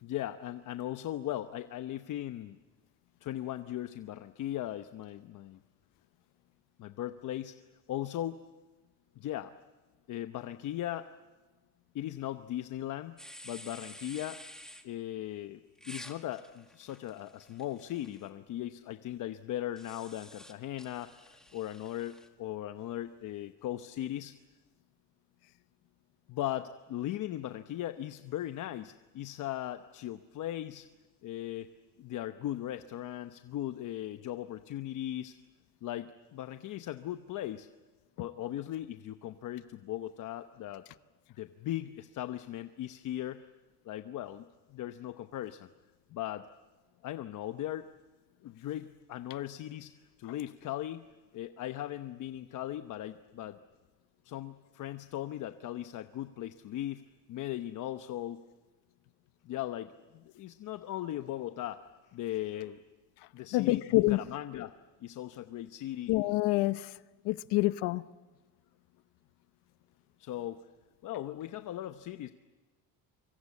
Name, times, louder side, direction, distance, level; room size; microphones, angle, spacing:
voice 1, 0.0-2.6 3.2-5.6 6.8-7.6 7.9-8.4 9.2-9.5 10.1-11.1 11.9-14.4 14.8-15.6 15.9-24.4 26.3-30.9 31.2-31.7 32.0-35.4 35.8-37.7 38.2-40.8 41.4-43.5 43.8-45.7 46.1-46.5 47.0-47.9 48.4-49.9 50.2-51.1 51.3-53.6 54.2-58.4 59.4-62.8 63.3-64.7 65.0-66.2 70.2-70.6 71.0-72.3, left 13 dB, 50° left, 0.9 m, -38 dB
sound 1, 13.2-14.8 15.8-18.3 19.8-22.3, left 1 dB, ahead, 1.7 m, -50 dB
voice 2, 63.5-64.2 66.1-66.8 67.3-68.0, left 19 dB, 80° left, 0.9 m, -26 dB
25.0 x 24.5 x 8.4 m
cardioid pair, 140°, 39 cm